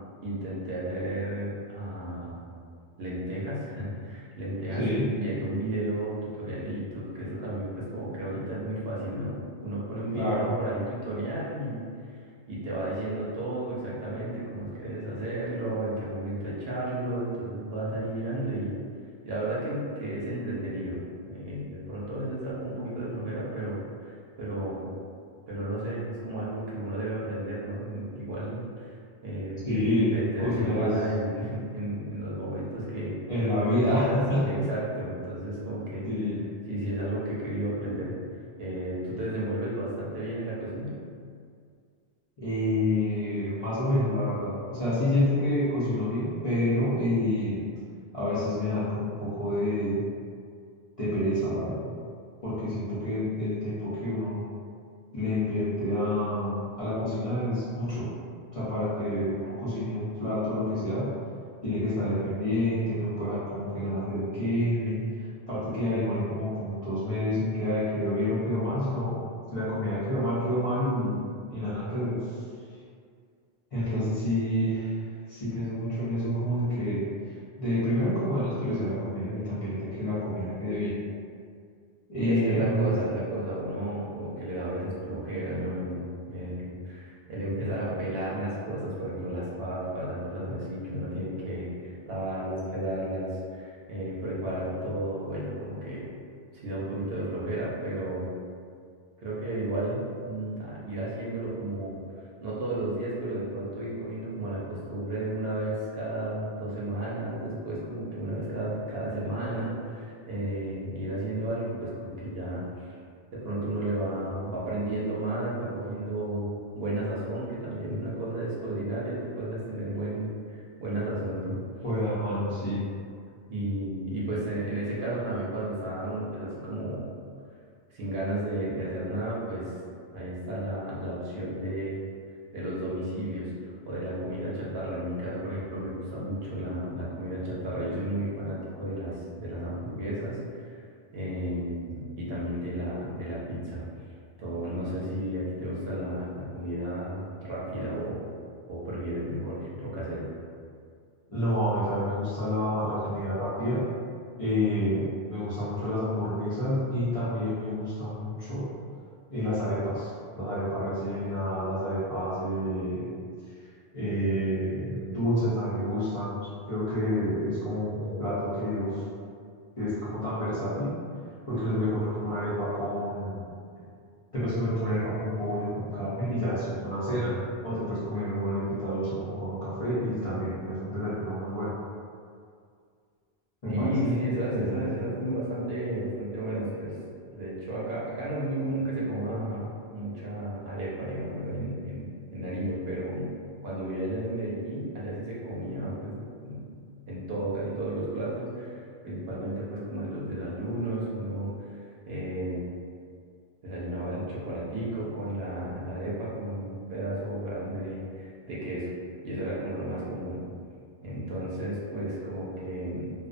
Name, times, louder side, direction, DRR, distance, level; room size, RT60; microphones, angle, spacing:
voice 1, 0.2-2.5 3.0-4.8 5.1-11.8 12.5-18.8 19.2-24.9 25.5-28.9 29.2-36.1 36.7-38.2 38.6-41.0 82.2-96.1 96.6-98.3 99.2-102.0 102.4-112.9 113.3-116.5 116.7-121.6 123.5-127.0 127.9-129.7 130.1-132.0 132.5-140.8 141.1-143.8 144.4-148.2 148.7-150.3 183.7-187.0 187.3-193.3 193.6-196.8 197.1-198.7 199.0-202.6 203.6-208.9 209.2-210.4 211.0-213.1, right 1 dB, 70° right, -6 dB, 0.8 m, -33 dB
voice 2, 4.8-5.2 10.1-10.5 29.7-30.1 30.4-30.9 33.3-34.5 36.0-36.5 42.4-47.6 48.1-50.0 51.0-51.9 52.4-54.4 55.1-58.1 58.5-61.1 61.6-65.0 65.5-69.2 69.5-72.2 73.7-74.9 75.3-77.0 77.6-80.9 82.1-82.9 121.8-122.8 151.3-153.8 154.4-158.7 159.3-163.1 163.9-166.4 166.7-169.0 169.8-171.0 171.5-173.5 174.3-181.7 183.6-184.2 184.5-184.9, left 1 dB, 40° left, -12 dB, 0.6 m, -28 dB
2.3 x 2.1 x 2.5 m, 2.2 s
omnidirectional pair, 1.1 m